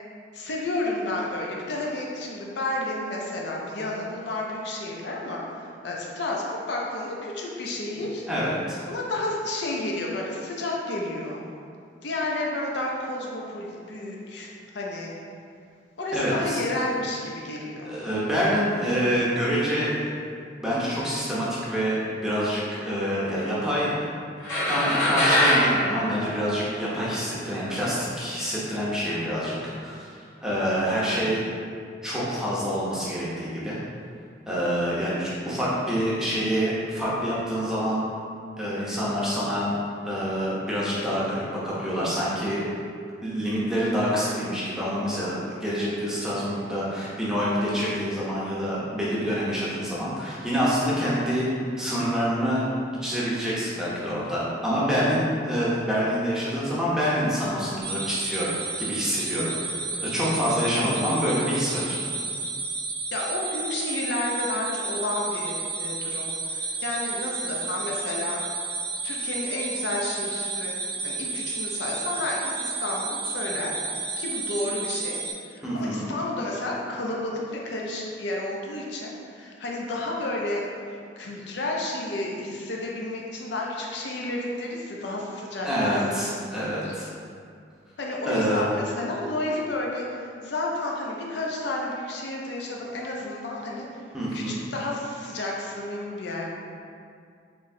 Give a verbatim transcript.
Seviyorum ben böyle. Bir de, hani, şimdi Berlin mesela, Viyana bunlar büyük şehirler ama, eee, Strasbourg baktığında küçük bir şehir. Evet. Bana daha şey geliyor, böyle sıcak geliyor. Diğerleri böyle daha kozmopolit, büyük, hani, orası daha Evet. yerelmiş gibi geliyor. Eee, Berlin, eee, görece bence çok sistematik ve birazcık, eee, ya, yapay tam bir kanser değil ama bence birazcık yapay hissettiren, plastik hissettiren bir şehir birazcık. Eee, her şey çok fazla olması gerektiği gibi. Eee, yani çok ufak bir şeyi farklı yaptığın zaman, eee, insanlar sana, eee, birazcık daha garip bakabiliyorlar. Sanki limitleri daha kısıtlıymış gibi ama mesela gelecekte Strasbourg'da bir Noel geçirdiğin zaman ya da belli bir dönem yaşadığın zaman yine aslında kendi sınırlarını çizebileceksin belki de orada. Ama Berlin, eee, Berlin'de yaşadığın zaman Berlin sana o sınırları çiziyor gibi hissediyorum. Eee, çok fazla yaşamadım ama böyle bir his var içimde. Ya, o büyük şehirlerde bence olan bir, eee, durum. Yani, nasıl desem, mesela Türkiye'nin en güzel şehri, hani, ilk üçünü saysam herkes İstanbul'u söyler ki bu doğru bir şey. Hı Ama hı. İstanbul'da mesela kalabalık ve karışık bir yer olduğu için, hani, daha böyle kültürel şeyi hissedebilmek için daha küçük şehirlere gideriz ya, daha sıcak, daha Evet, evet. samimi. Hani, o yüzden Eee mesela Noel'i böyle zaten, hani, birkaç tane büyük şehirde yaşadım en azından, hani, Hı hı. küçük, daha sıcak, samimi bir yer.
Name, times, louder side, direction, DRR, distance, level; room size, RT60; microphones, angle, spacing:
voice 1, 0.3-8.2 8.9-11.4 12.0-15.1 16.0-17.9 63.1-68.4 69.0-70.8 71.0-75.2 75.5-86.9 88.0-93.9 94.3-96.5, left 2 dB, 70° left, -2 dB, 0.5 m, -31 dB
voice 2, 8.3-8.8 16.1-16.6 17.8-20.1 20.6-24.1 24.7-31.4 32.0-33.8 34.5-38.0 38.6-39.7 40.0-42.6 43.2-51.5 51.8-52.7 53.0-62.1 75.6-76.0 85.6-87.1 88.3-88.7 94.1-94.6, equal, 5° right, -8 dB, 0.7 m, -26 dB
sound 1, 24.4-27.0, equal, 15° left, 1.1 m, -23 dB
sound 2, 57.8-75.3, right 3 dB, 55° right, 0.6 m, -31 dB
4.4 x 3.1 x 2.6 m, 2.3 s
head